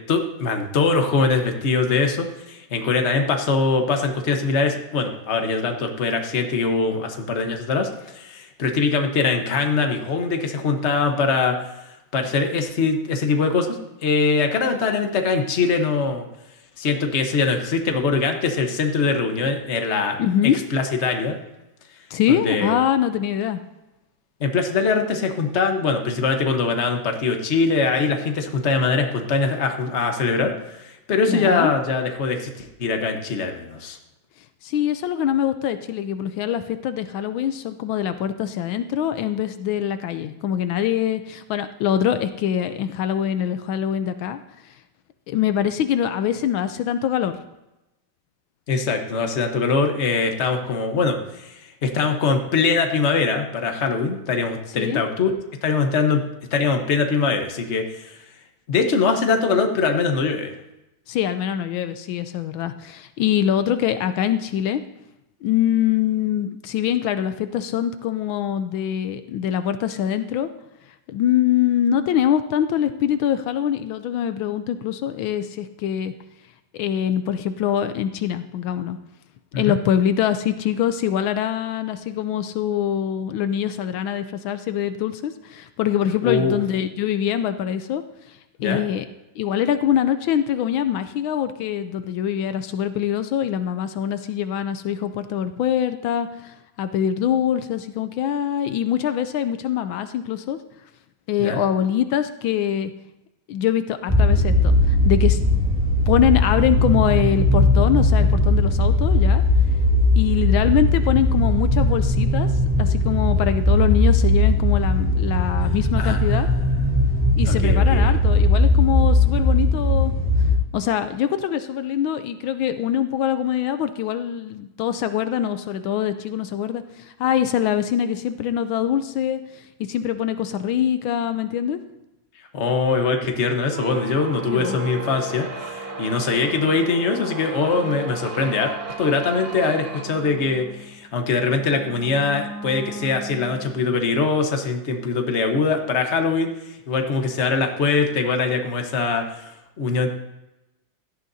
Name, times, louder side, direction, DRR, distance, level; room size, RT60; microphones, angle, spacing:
voice 1, 0.1-11.7 12.1-16.3 16.8-20.2 20.7-21.4 22.3-22.7 24.4-34.0 48.7-55.3 55.6-56.2 56.5-58.2 58.7-60.5 79.5-79.8 86.2-86.5 88.6-88.8 101.4-101.6 116.0-116.7 117.4-118.2 132.5-150.1, left 4 dB, 40° left, 4 dB, 1.2 m, -22 dB
voice 2, 20.2-20.6 22.1-23.6 31.3-31.7 34.6-44.7 45.3-47.4 54.8-55.0 61.1-64.8 65.4-70.5 71.1-76.1 76.7-79.0 79.6-89.1 89.4-100.6 101.3-102.9 103.5-105.4 106.1-109.4 110.2-112.5 112.8-116.5 117.4-120.1 120.7-131.8 134.5-134.8, left 10 dB, 80° left, 10 dB, 1.4 m, -23 dB
sound 1, 104.1-120.6, left 2 dB, 5° right, 2.7 m, -18 dB
sound 2, 133.6-144.0, right 2 dB, 50° right, 2.0 m, -35 dB
17.0 x 13.0 x 2.7 m, 0.97 s
omnidirectional pair, 2.2 m